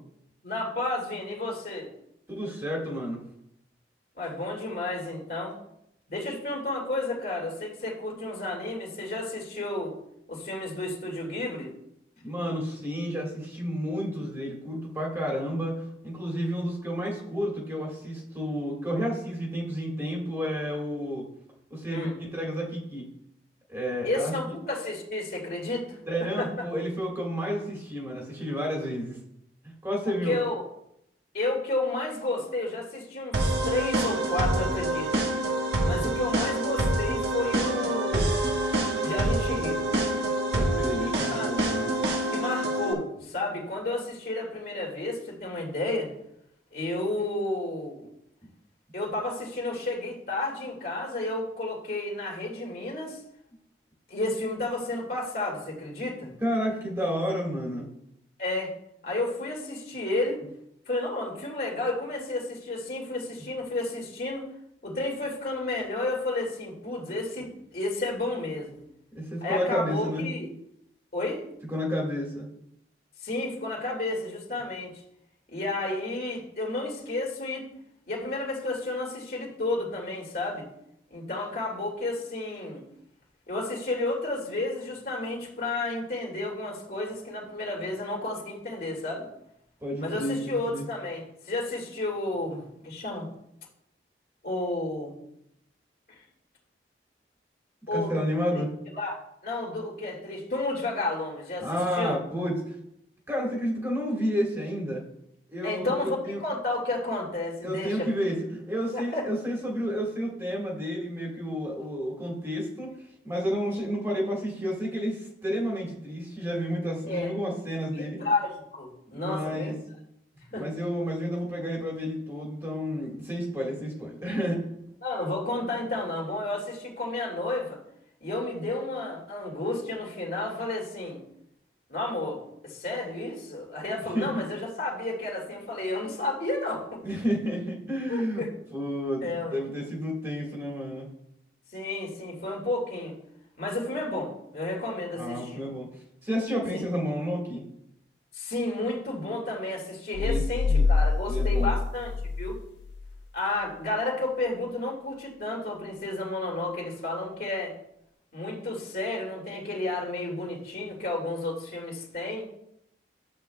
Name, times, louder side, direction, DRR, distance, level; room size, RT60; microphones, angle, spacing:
voice 1, 0.4-1.9 4.2-5.6 6.1-9.9 10.3-11.7 21.9-22.2 24.0-26.0 26.4-26.5 30.1-30.6 31.3-35.1 35.8-38.4 39.0-39.8 41.3-41.7 42.3-46.1 46.7-48.1 48.9-53.2 54.1-56.3 58.4-58.7 59.0-60.4 60.9-64.5 64.8-68.8 69.4-70.5 71.1-71.5 73.2-74.9 75.5-77.7 78.1-80.7 81.1-82.8 83.5-89.3 90.0-93.3 94.4-95.2 96.1-96.2 97.9-98.1 98.9-99.1 99.4-101.7 102.0-102.2 105.6-108.1 108.9-109.3 117.1-117.3 117.9-119.7 120.5-120.6 125.0-127.8 128.2-131.2 131.9-137.0 138.1-138.5 139.2-139.6 141.7-143.1 143.6-145.6 146.7-146.8 148.3-152.6 153.3-157.7 158.3-162.4, left 2 dB, 55° left, -3 dB, 2.2 m, -31 dB
voice 2, 2.3-3.2 12.2-21.2 21.7-23.1 23.7-24.5 26.1-29.2 29.6-30.4 40.5-41.9 56.4-57.9 69.1-70.3 71.7-72.5 89.8-90.9 97.9-98.7 101.6-102.8 103.3-105.0 105.5-106.4 107.6-118.2 119.1-119.8 120.5-124.6 134.1-134.4 137.0-138.4 138.7-141.1 145.2-145.9 146.2-147.6 150.2-150.9 151.3-151.7, equal, 15° right, -2 dB, 1.7 m, -31 dB
sound 1, 33.3-42.9, right 1 dB, 75° right, 1.4 m, -27 dB
sound 2, 150.1-153.1, left 4 dB, 80° left, 0.4 m, -25 dB
12.0 x 7.7 x 2.3 m, 0.79 s
head